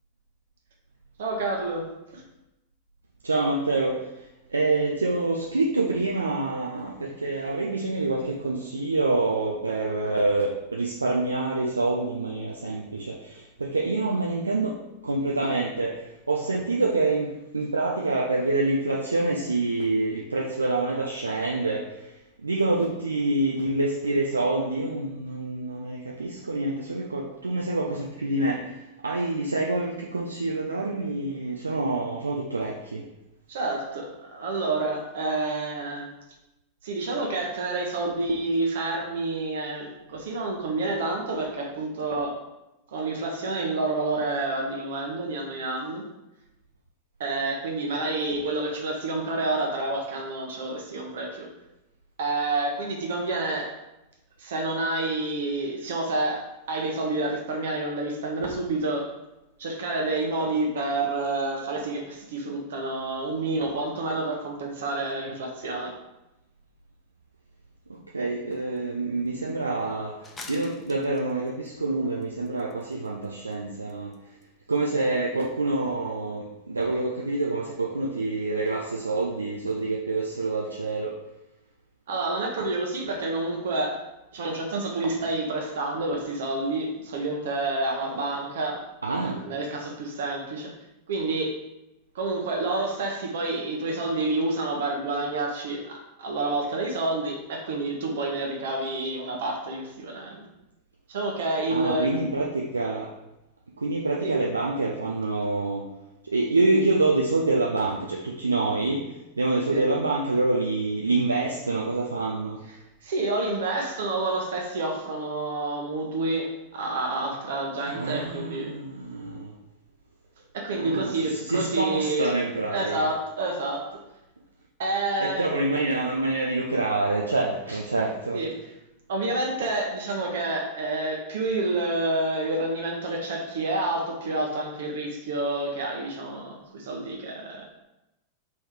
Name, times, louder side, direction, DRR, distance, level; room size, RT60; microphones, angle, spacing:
voice 1, 1.2-2.2 33.5-36.1 36.8-42.4 42.9-46.1 47.2-51.5 52.2-53.8 54.4-59.1 59.6-66.0 82.1-84.0 84.3-88.8 89.1-90.7 91.1-91.6 92.1-100.4 101.1-102.2 104.2-104.5 109.7-109.8 113.0-118.8 120.5-122.3 122.7-124.0 124.8-125.5 128.3-128.6 129.1-137.7, right 2 dB, 60° right, 1 dB, 0.9 m, -29 dB
voice 2, 3.2-14.7 15.0-22.1 22.4-33.1 67.9-74.1 74.7-81.2 89.0-89.4 101.7-103.1 103.8-105.9 106.2-109.1 109.4-112.6 117.8-119.6 120.7-123.1 125.2-128.4, right 2 dB, 75° right, 0 dB, 0.4 m, -26 dB
sound 1, 68.8-68.9 69.2-69.3 70.2-71.7 72.2-73.3 73.5-73.6 73.9-74.2 74.4-74.5 74.7-74.8, left 3 dB, 20° left, 0.5 m, -45 dB
3.4 x 3.1 x 4.5 m, 0.95 s
figure-of-eight pair, 90°, 0 cm